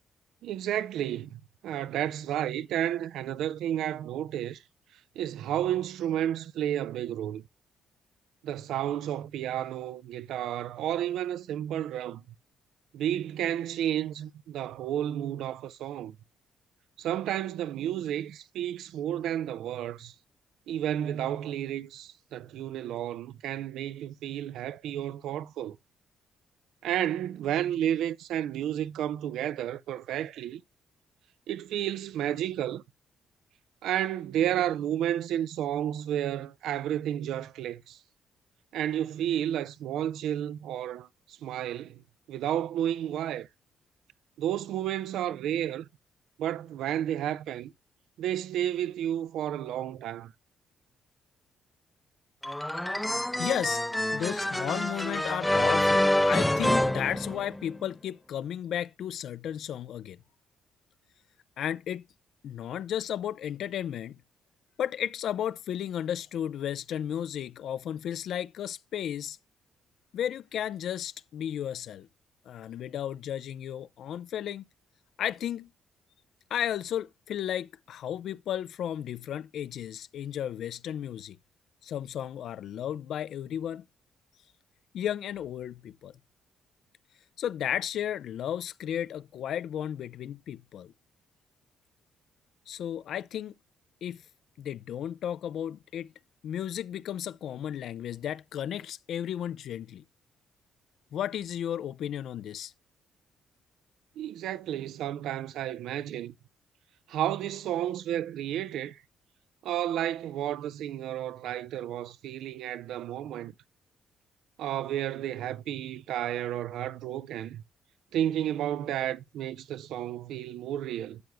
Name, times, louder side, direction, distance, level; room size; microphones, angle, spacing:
voice 1, 0.4-4.6 5.2-7.4 8.4-12.2 12.9-16.2 17.0-20.1 20.7-25.8 26.8-30.6 31.5-32.8 33.8-38.0 38.7-42.0 42.3-43.5 44.4-45.9 46.4-47.7 48.2-50.3 104.2-106.3 107.1-109.0 109.6-113.5 114.6-117.6 118.1-121.2, right 11 dB, 85° right, 0.5 m, -31 dB
sound 1, 52.4-57.8, left 1 dB, 5° left, 0.5 m, -27 dB
voice 2, 53.4-53.8 54.1-60.2 61.6-62.1 62.4-64.2 64.8-69.4 70.1-72.1 72.5-74.6 75.2-75.7 76.5-81.4 81.8-83.9 84.9-86.1 87.4-90.9 92.7-93.5 94.0-94.2 94.6-96.1 96.4-100.0 101.1-102.7, left 10 dB, 70° left, 0.5 m, -34 dB
12.0 x 8.1 x 2.2 m
cardioid pair, 90°, 0 cm